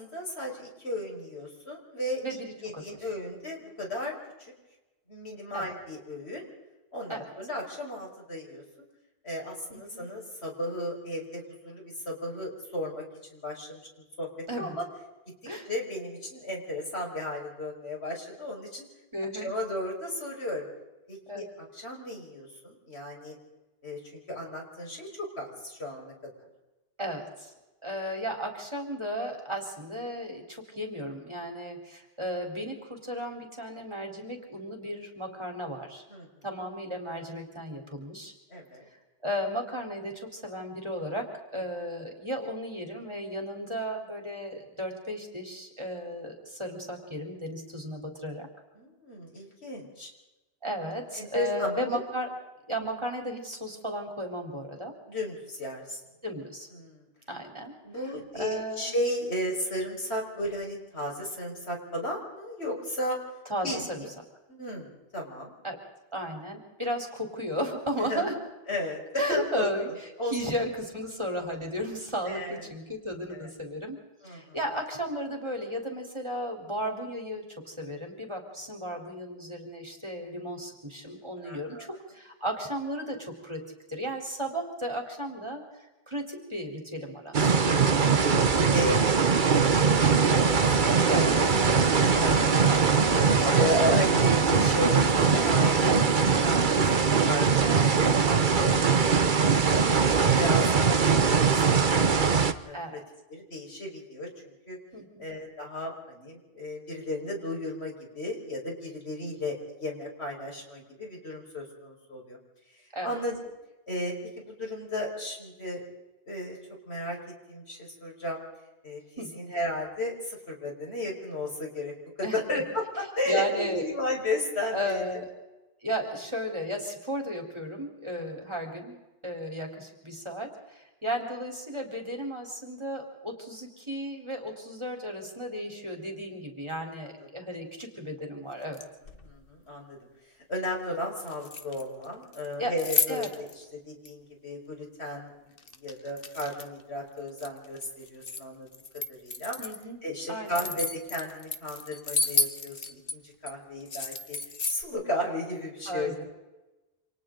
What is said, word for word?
Aslında sadece iki öğün yiyorsun ve Ve biri çok yediğin hazır. öğün de bu kadar küçük, Evet. minimal bir öğün. Ondan sonra Evet. da akşam altıda yiyorsun. Eee, Hı aslında hı. sana sabahı, evde huzurlu bir sabahı sormak için başlamıştım sohbete Evet. ama gittikçe benim için enteresan bir hâle dönmeye başladı. Onun için Hı hı. akşama doğru da soruyorum. Peki, Evet. akşam ne yiyorsun? Yani, eee, çünkü anlattığın şey çok az şu ana kadar. Evet. Eee, ya, akşam da aslında çok yemiyorum. Yani, eee, beni kurtaran bir tane mercimek unlu bir makarna var. Hı hı. Tamamıyla mercimekten yapılmış. Evet. Eee, makarnayı da çok seven biri olarak, eee, ya onu yerim ve yanında böyle dört beş diş, eee, sarımsak yerim deniz tuzuna batırarak. Hımm, ilginç. Evet, eee, ve Enteresanmış. makar ya, makarnaya da hiç sos falan koymam bu arada. Dümdüz yersin. Dümdüz. Hımm. Aynen. Bu, eee, Eee şey, eee, sarımsak, böyle, hani, taze sarımsak falan mı yoksa Taze bildiğin sarımsak. Hımm, tamam. Evet, aynen. Biraz kokuyor ama, Evet, eee, olsun, olsun. hijyen kısmını sonra hallediyorum. Sağlıklı Evet, çünkü, tadını da evet. severim. Hı Ya, hı. akşamları da böyle ya da mesela barbunyayı çok severim. Bir bakmışsın barbunyanın üzerine, işte, limon sıkmışım, onu Hı yiyorum. Çok hı. akşamları da çok pratiktir. Yani sabah da akşam da pratik bir ritüelim var aslında. Aynen. Eee, Evet. pratikleri değişebiliyor çünkü, Hı hı. eee, daha, hani, eee, birilerini doyurma gibi ya da birileriyle yeme, paylaşma gibi bir durum söz konusu oluyor. Evet. Anladım. Eee, peki bu durumda şimdi, eee, çok merak ettiğim bir şey soracağım. Eee, Hı hı. fiziğin herhâlde sıfır bedene yakın olsa gerek bu kadar Yani, minimal beslenmeyle. eee, ya, şöyle, ya, spor da yapıyorum, eee, her gün, eee, yaklaşık bir saat. Yani, dolayısıyla bedenim aslında otuz iki ve otuz dört arasında değişiyor dediğin gibi. Yani, eee, Anladım. hani, küçük bir bedenim var, Hı evet. hı, hı hı, anladım. Önemli olan sağlıklı olman. Eee, Ya, hele, evet. böyle, işte, dediğin gibi gluten ya da karbonhidrata özen gösteriyorsun anladığım kadarıyla. Hı hı. E, işte, Aynen öyle. kahvede kendini kandırmaca yapıyorsun. ikinci kahveyi belki sulu kahve gibi bir şey Aynen.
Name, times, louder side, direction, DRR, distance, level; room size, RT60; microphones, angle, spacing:
voice 1, 0.0-4.2 5.1-6.5 6.9-8.6 9.2-13.0 13.3-13.8 14.2-14.3 14.6-14.9 15.7-18.8 19.4-20.7 21.1-21.4 21.7-23.4 23.8-26.5 36.1-36.3 38.5-38.9 48.8-50.1 51.2-52.0 55.1-56.0 56.7-57.1 57.9-63.2 63.6-64.1 64.5-65.5 68.0-68.3 68.7-69.7 70.2-70.4 72.3-72.6 73.3-73.5 74.2-74.6 81.4-81.9 87.8-88.3 88.7-89.7 90.0-91.3 92.0-92.2 92.6-92.8 93.4-100.0 100.3-103.0 103.3-104.8 105.2-112.4 113.0-113.5 113.9-115.8 116.3-116.6 116.9-117.2 117.5-118.4 118.8-119.0 119.3-125.0 128.2-128.4 139.2-140.0 140.5-145.3 145.7-148.7 149.1-149.6 150.0-154.4 154.7-156.1, left 1 dB, 85° left, 0 dB, 5.7 m, -34 dB
voice 2, 2.2-2.8 5.5-5.7 7.1-7.3 9.7-10.0 14.5-14.8 15.5-15.7 19.1-19.5 21.3-21.5 27.0-27.5 27.8-36.0 36.4-38.3 39.2-48.5 50.6-52.3 52.7-54.9 56.2-56.7 57.3-57.7 58.4-59.0 63.5-64.0 65.6-65.8 66.1-68.4 69.1-83.6 83.9-87.6 91.1-93.7 100.6-100.7 102.7-103.0 104.9-105.2 112.9-113.1 119.2-119.3 122.2-122.6 123.3-123.9 124.7-125.3 125.8-129.0 129.2-138.8 142.6-143.3 149.6-150.0 150.3-150.8 155.9-156.2, equal, 25° right, 1 dB, 4.0 m, -35 dB
sound 1, 87.3-102.5, right 5 dB, 50° right, 1.1 m, -22 dB
Wind instrument woodwind instrument, 89.4-96.6, right 1 dB, 20° left, 1.7 m, -36 dB
sound 2, 138.6-139.3 141.2-142.1 142.3-143.5 144.1-144.2 145.6-146.8 147.2-148.4 148.7-149.8 150.2-153.1 153.5-153.6 153.9-154.8, left 3 dB, 60° left, 1.5 m, -31 dB
29.0 x 27.5 x 3.9 m, 1.1 s
omnidirectional pair, 1.1 m